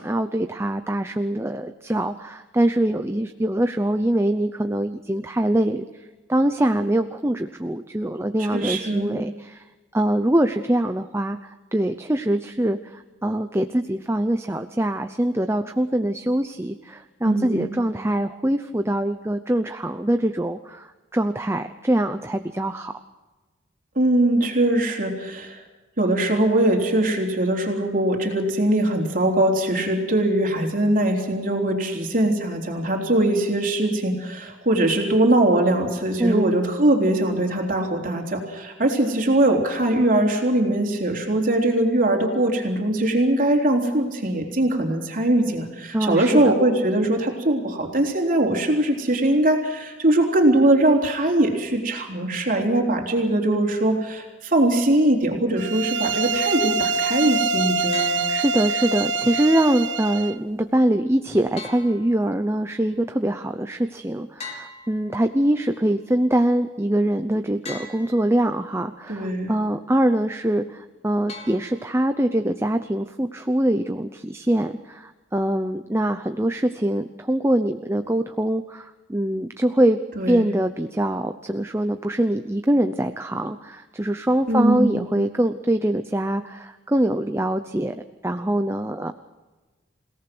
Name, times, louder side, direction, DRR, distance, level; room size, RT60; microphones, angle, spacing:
voice 1, 0.0-5.9 6.3-9.6 9.9-23.0 36.2-36.5 45.9-46.5 58.3-80.0 80.3-89.1, right 1 dB, 15° right, 8 dB, 0.7 m, -23 dB
voice 2, 8.5-9.2 17.2-17.7 24.0-25.6 26.0-58.2 69.1-69.5 80.2-80.5 84.5-85.1, right 1 dB, 45° right, 1 dB, 3.8 m, -21 dB
sound 1, 55.6-60.4, right 4 dB, 80° right, 1.3 m, -25 dB
sound 2, 57.9-58.9 61.6-62.6 64.4-65.6 67.6-68.6 71.3-72.2, left 3 dB, 35° left, 3.5 m, -41 dB
29.5 x 18.0 x 6.2 m, 1.2 s
head